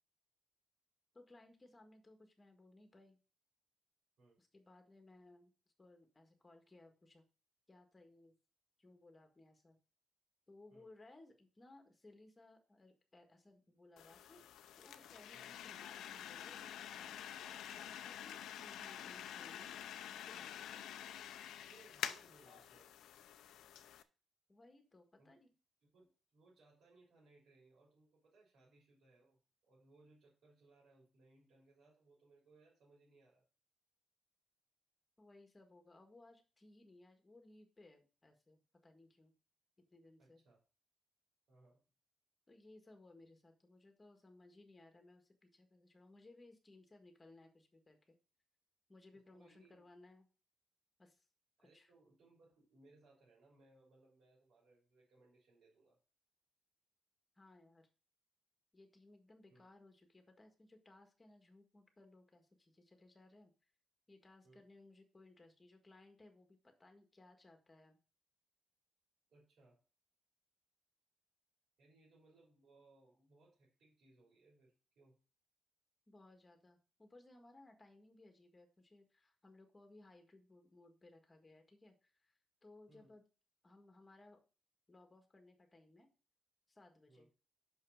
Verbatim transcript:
तो क्लाइंट के सामने तो कुछ मैं बोल नहीं पाई। हम्म। उसके बाद में मैं उसको ऐसे कॉल किया, पूछा क्या था ये, क्यों बोला आपने ऐसा। तो वो हम्म। बोल रहा है इतना सिली सा, अ, ऐसा बोला रहा कि वो पहले मैंने सुना नहीं बोले, मैं समझा कि ये ये ये बोली उसके बाद। ये ये नहीं होना चाहिए। वही तो पता नहीं। देखो, वो चाहता नहीं था नई ट्रेनिंग, और तुमको पता है शादीशुदा है वो। और वो जो चक्कर चला रहा है उस नई इंटर्न के साथ, वो तो मेरे को यार समझ ही नहीं आ रहा। वही सब होगा। अब वो आज थी ही नहीं, आज वो लीव पे है ऐसे, पता नहीं क्यों इतने दिन से। अच्छा। हाँ हाँ। तो यही सब हुआ मेरे साथ, तो मुझे तो समझ ही नहीं आ रहा मैं उससे पीछा कैसे छुड़ाऊं। मुझे भी इस टीम से अब निकलना है कुछ भी करके, मुझे भी तो प्रमोशन वही। करवाना है बस अरे कुछ। तो तुम बस मेरे साथ रहना, मैं मतलब मैं तुम्हारा रिकमेंडेशन दे दूंगा। हाँ यार, ये टीम एकदम हम्म। बेकार हो चुकी है। पता है इसमें जो टास्क है ना, झूठ मूठ कर लोग कैसे खींचे चले जा रहे हैं। ये टास्क हम्म। करने में मुझे कोई इंटरेस्ट नहीं। जो क्लाइंट है वो भी पता नहीं क्या चाहता है। अच्छा। यार ये तो मतलब ब- बहुत हेक्टिक चीज हो गई है फिर, क्यों? बहुत ज़्यादा। ऊपर से हमारा ना टाइमिंग भी अजीब है। मुझे हम लोग को अभी हाइब्रिड मोड पे रखा गया है, ठीक है। तो जब हम्म। अब हम हमारा लॉग ऑफ करने का टाइम है सात बजे। हम्म।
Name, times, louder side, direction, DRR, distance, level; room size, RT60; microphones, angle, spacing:
voice 1, 1.1-3.2 4.4-5.5 5.8-7.3 7.7-8.3 8.8-9.8 10.5-19.7 20.1-21.0 24.5-25.5 35.2-39.3 39.9-40.4 42.5-48.2 48.9-50.2 51.0-51.3 51.7-51.9 57.3-57.9 58.7-63.5 64.1-68.0 76.1-83.2 83.6-84.4 84.9-86.1 86.7-87.3, left 2 dB, 15° left, 5 dB, 1.6 m, -62 dB
open freezer, 14.0-24.0, left 10 dB, 85° left, 0.6 m, -48 dB
voice 2, 21.6-22.9 25.2-25.4 25.9-33.4 40.2-40.6 41.5-41.8 49.1-49.8 51.6-56.0 59.5-59.7 64.4-64.6 69.3-69.8 71.8-75.2 82.9-83.1 87.1-87.3, right 2 dB, 60° right, -5 dB, 4.1 m, -68 dB
6.0 x 5.7 x 6.5 m, 0.35 s
cardioid pair, 145°, 0 cm